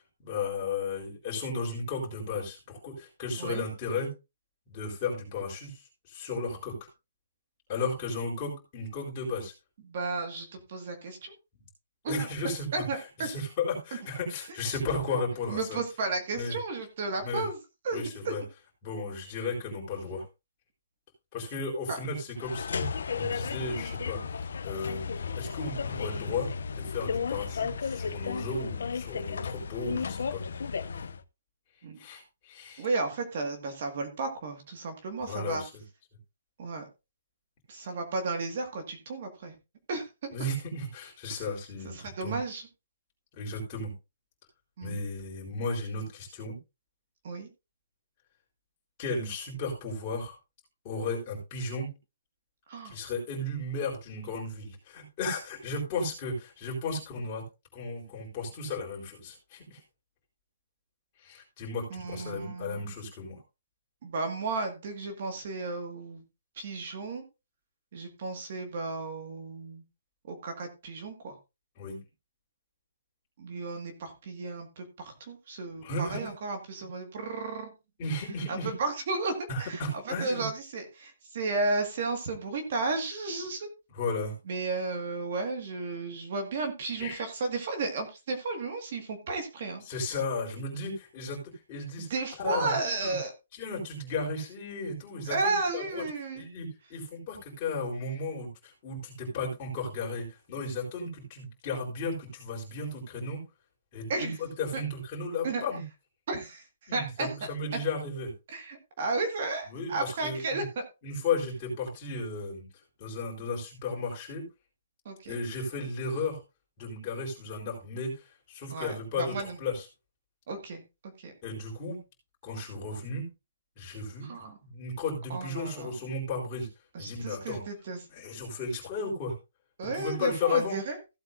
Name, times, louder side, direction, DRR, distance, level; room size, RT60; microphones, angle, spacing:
voice 1, 0.2-4.1 4.7-6.9 7.7-9.5 12.1-12.7 13.2-15.8 16.3-16.6 17.2-17.5 17.9-18.4 18.8-20.2 21.3-30.4 31.0-31.1 32.0-32.9 35.3-35.8 40.3-42.4 43.3-43.9 44.8-46.6 49.0-50.3 50.8-51.9 52.8-57.4 57.7-59.8 61.2-63.4 71.8-72.0 75.8-76.2 78.0-78.7 79.5-80.5 83.9-84.3 87.0-87.2 89.8-92.1 92.4-93.2 93.5-96.0 96.3-103.4 103.9-105.8 106.9-108.3 109.7-110.6 111.0-112.6 113.0-114.4 115.3-116.4 116.8-119.9 121.4-122.0 122.4-123.3 123.8-126.7 127.0-127.6 128.1-129.3 129.9-130.8, left 3 dB, 20° left, -3 dB, 4.2 m, -34 dB
voice 2, 9.9-11.3 12.0-12.2 12.7-13.3 15.5-17.6 17.8-18.3 21.9-22.0 31.8-32.0 32.8-35.6 36.6-36.8 37.7-39.5 39.9-40.3 41.3-41.4 41.8-42.7 44.8-45.0 47.2-47.5 52.7-53.0 61.9-62.8 64.0-66.2 66.6-67.2 67.9-69.8 70.3-71.3 73.4-77.7 78.5-79.8 80.2-83.7 84.5-89.8 92.1-93.3 95.2-96.4 104.1-104.4 104.7-104.8 105.4-105.6 106.3-107.3 108.5-110.8 115.1-115.4 118.7-119.6 120.5-120.8 121.2-121.3 124.2-124.6 125.3-125.9 126.9-128.0 129.8-131.0, right 3 dB, 40° right, 5 dB, 1.9 m, -33 dB
sound 1, 22.4-31.2, left 6 dB, 70° left, 0.7 m, -34 dB
15.5 x 8.1 x 2.7 m, 0.26 s
hypercardioid pair, 180°, 0 cm